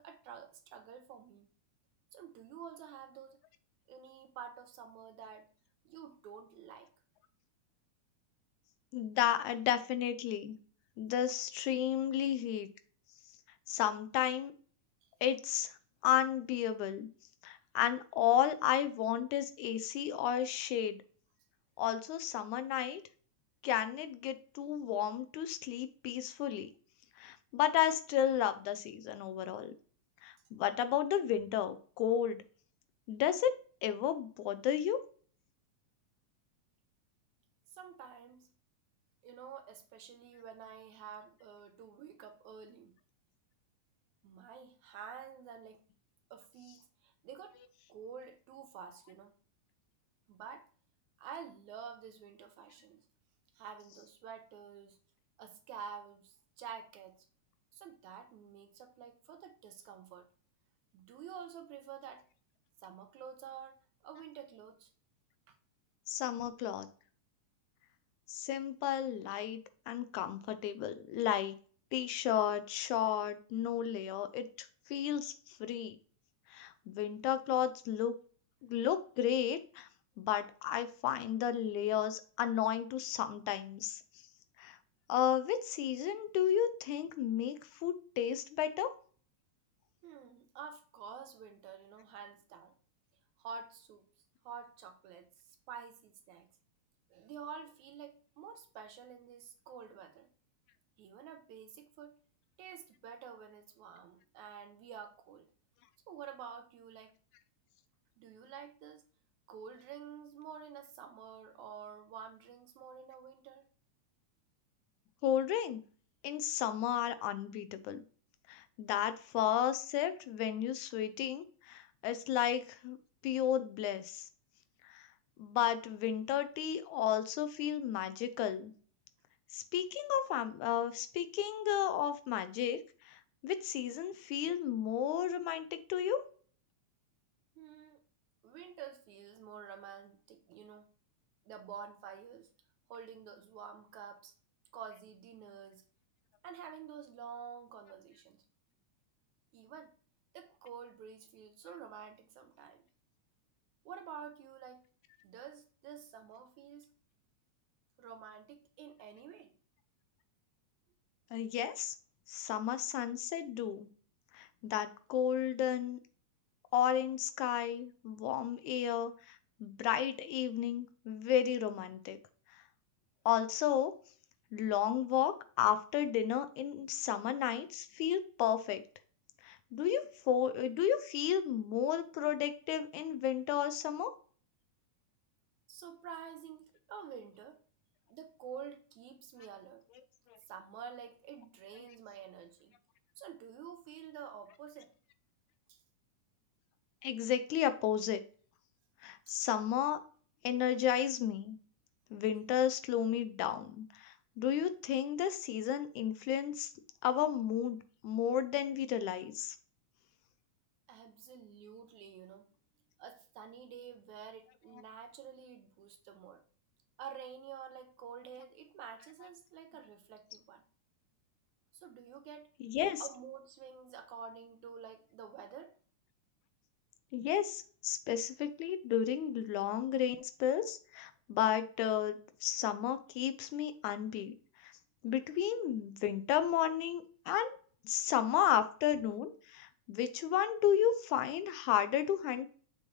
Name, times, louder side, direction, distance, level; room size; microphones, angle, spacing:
voice 1, 0.0-1.5 2.1-3.4 3.9-5.5 5.9-6.9 37.7-38.5 39.2-42.9 44.2-45.8 46.3-47.6 47.9-49.3 50.3-50.7 51.2-53.0 53.6-55.0 55.4-57.2 57.7-60.3 60.9-62.2 62.8-64.9 65.5-65.6 90.0-92.7 93.4-94.1 94.5-95.3 95.7-96.5 97.1-100.3 101.0-102.2 102.6-105.5 106.1-107.2 108.2-109.0 109.5-113.7 137.6-138.0 138.4-140.9 141.5-142.5 142.9-144.3 144.7-145.8 146.4-148.4 149.5-149.9 150.3-152.9 153.9-154.8 155.2-156.9 158.0-159.5 185.7-187.6 188.1-189.8 190.5-192.7 193.2-194.9 195.7-195.8 199.3-199.4 210.9-212.5 213.0-216.4 217.0-220.6 221.7-222.5 223.0-225.7, right 7 dB, 80° right, 2.2 m, -49 dB
voice 2, 8.9-10.6 11.0-12.7 13.7-14.5 15.2-15.7 16.0-17.1 17.4-21.0 21.8-23.0 23.6-26.7 27.2-29.7 30.2-32.4 33.1-35.0 66.1-66.9 68.3-71.6 71.9-74.5 74.9-75.3 75.6-76.0 76.5-78.1 78.6-79.9 80.2-84.0 84.6-84.8 85.1-88.9 115.2-115.8 116.2-118.0 118.5-123.0 123.2-124.3 124.9-125.1 125.4-128.7 129.5-132.8 133.1-136.3 161.3-162.0 162.3-163.9 164.3-166.0 166.7-172.2 173.3-173.9 174.5-178.8 179.4-184.1 197.0-198.2 199.0-200.0 200.4-201.6 202.1-206.7 207.0-207.8 208.0-209.6 222.6-223.0 227.1-234.3 234.6-234.7 235.0-237.6 237.8-242.5, left 10 dB, 80° left, 2.1 m, -33 dB
7.2 x 5.4 x 3.1 m
omnidirectional pair, 3.4 m